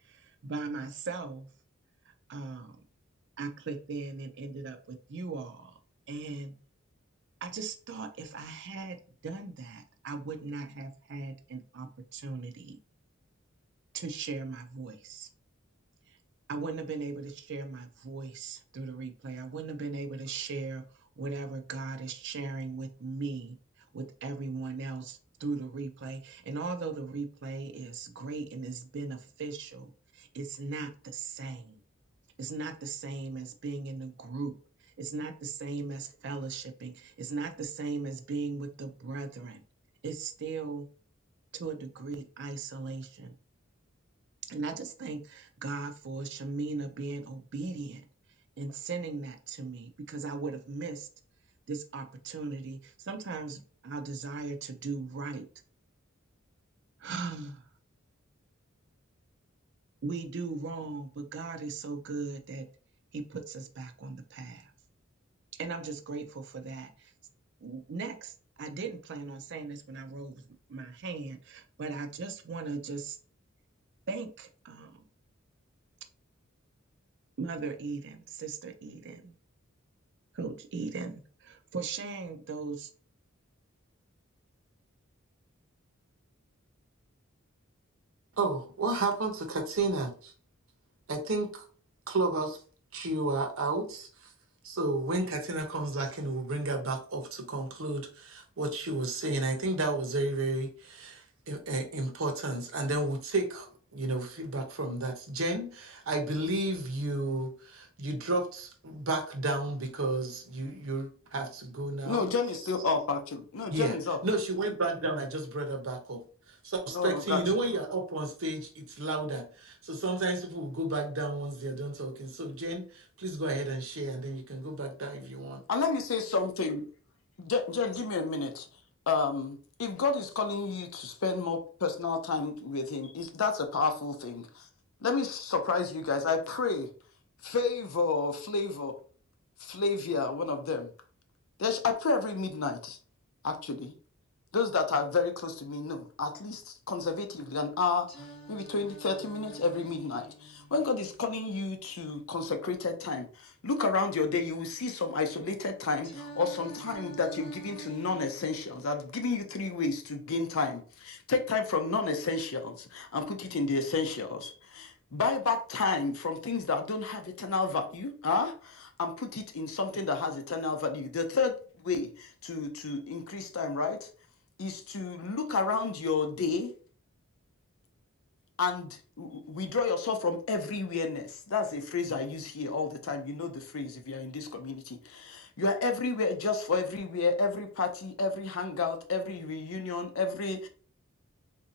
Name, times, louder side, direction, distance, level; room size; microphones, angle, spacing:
voice 1, 0.0-1.5 2.1-2.8 3.4-5.8 6.1-6.5 7.4-12.8 13.9-15.3 16.1-16.2 16.5-31.8 32.4-34.5 34.8-39.6 40.0-40.9 41.5-43.3 44.5-48.0 48.6-51.1 51.7-55.5 57.0-57.7 60.0-62.7 63.1-64.7 65.6-67.1 67.6-70.4 70.7-73.2 74.1-75.0 77.4-79.4 80.3-82.9, right 4 dB, 55° right, 0.5 m, -38 dB
voice 2, 88.4-90.3 91.1-91.6 92.1-92.6 92.9-94.3 94.6-112.2 113.7-114.0 114.2-125.6, right 2 dB, 80° right, 0.9 m, -32 dB
voice 3, 112.1-114.2 116.9-117.4 125.7-126.9 127.4-128.7 129.1-134.6 135.0-136.9 137.4-139.0 139.6-140.9 141.6-143.0 143.4-143.9 144.5-174.1 174.6-176.7 178.6-190.7, left 4 dB, 85° left, 0.7 m, -31 dB
Singing, 148.1-152.1 156.0-160.1, right 4 dB, 30° left, 0.8 m, -47 dB
3.7 x 2.7 x 2.7 m
head